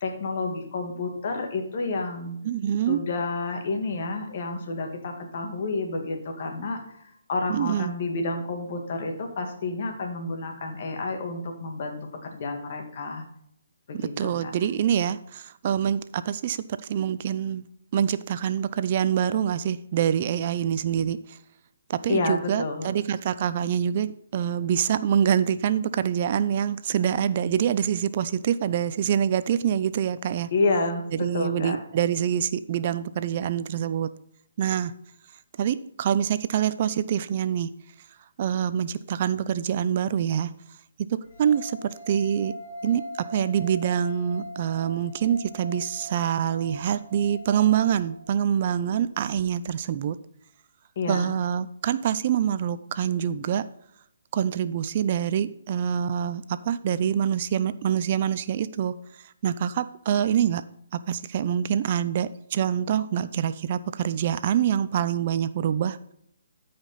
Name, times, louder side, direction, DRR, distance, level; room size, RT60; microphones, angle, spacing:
voice 1, 0.0-2.4 2.9-6.8 7.3-13.2 13.9-14.5 22.1-22.9 30.5-31.8 51.0-51.3, left 3 dB, 50° left, 3 dB, 2.0 m, -29 dB
voice 2, 2.4-3.0 7.5-7.9 13.9-17.6 17.9-21.4 21.9-30.5 31.1-34.1 34.6-34.9 35.6-37.7 38.4-40.5 41.4-42.6 42.8-50.2 51.1-53.7 54.3-58.9 59.4-60.6 61.1-66.0, right 9 dB, 45° right, 14 dB, 0.4 m, -25 dB
sound 1, 41.3-48.4, equal, 65° left, 2.8 m, -41 dB
12.5 x 5.2 x 4.0 m, 0.73 s
hypercardioid pair, 145°, 0 cm